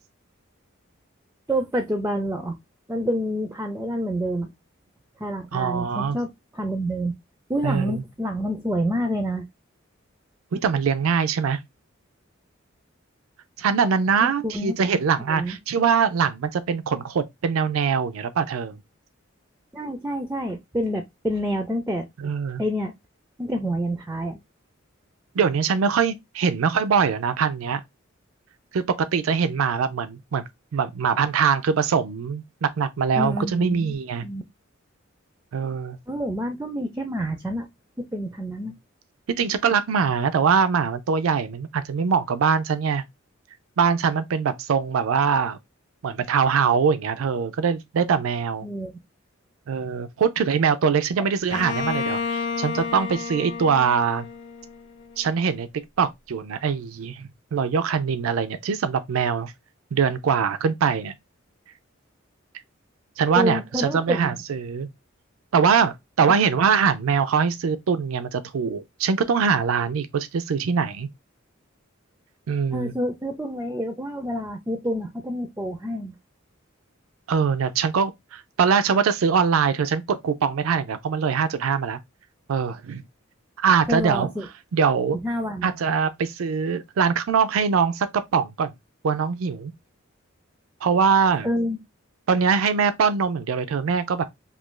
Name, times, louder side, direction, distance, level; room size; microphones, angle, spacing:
voice 1, 1.5-2.6 2.9-4.5 5.2-7.2 7.5-9.5 14.2-14.8 15.3-15.6 19.7-22.1 22.6-22.9 23.4-24.4 33.2-33.9 34.2-34.4 36.1-37.7 38.1-38.7 48.6-49.0 51.2-51.3 63.4-64.3 72.7-76.2 83.9-84.5 85.2-85.7 91.4-91.8, equal, 10° right, 0.4 m, -28 dB
voice 2, 5.5-6.2 7.6-8.0 10.5-11.6 13.6-18.8 22.2-22.6 25.4-27.8 28.7-30.4 30.7-34.3 35.5-36.0 39.3-43.0 43.8-45.6 46.0-48.7 49.7-54.3 55.2-55.7 56.0-59.5 59.9-61.1 63.2-64.9 65.5-71.1 72.5-72.9 77.3-82.0 82.5-83.0 83.6-84.3 84.7-85.2 85.6-88.7 89.0-89.7 90.8-91.5 92.3-94.3, right 6 dB, 80° right, 0.4 m, -23 dB
Bowed string instrument, 51.5-55.2, left 5 dB, 60° left, 0.7 m, -31 dB
2.7 x 2.5 x 3.6 m
head